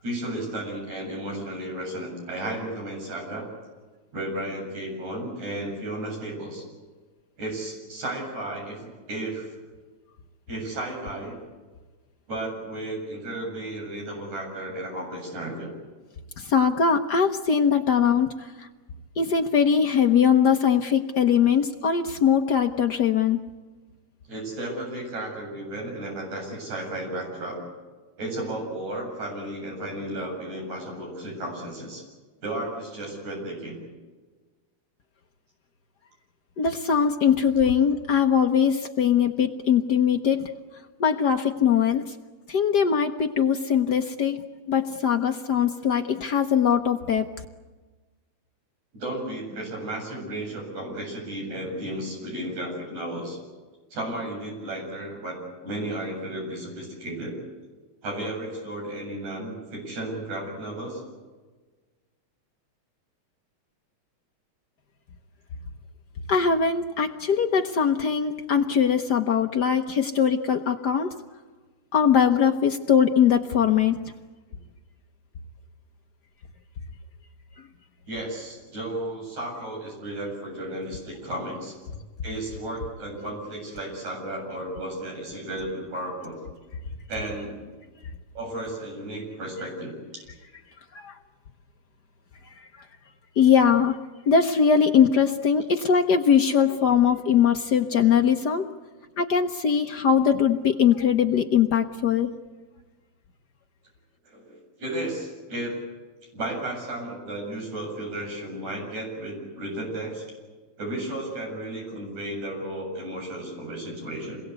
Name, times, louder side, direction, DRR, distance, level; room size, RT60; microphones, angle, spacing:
voice 1, 0.0-3.5 4.1-6.7 7.4-9.5 10.5-11.4 12.3-15.7 24.3-27.6 28.2-32.0 32.4-33.8 48.9-53.4 53.9-57.4 58.0-61.0 78.1-81.8 82.2-86.4 87.1-87.7 88.3-90.0 104.2-105.8 106.3-110.3 110.8-114.4, right 1 dB, 75° right, 0 dB, 9.2 m, -33 dB
voice 2, 16.4-18.7 19.2-23.4 36.6-40.5 41.0-42.1 42.5-47.3 66.3-71.1 71.9-74.1 77.6-77.7 90.9-91.2 93.4-94.0 94.3-98.7 99.2-102.3, left 7 dB, 85° left, 4 dB, 0.9 m, -21 dB
27.5 x 22.5 x 8.2 m, 1.3 s
omnidirectional pair, 3.3 m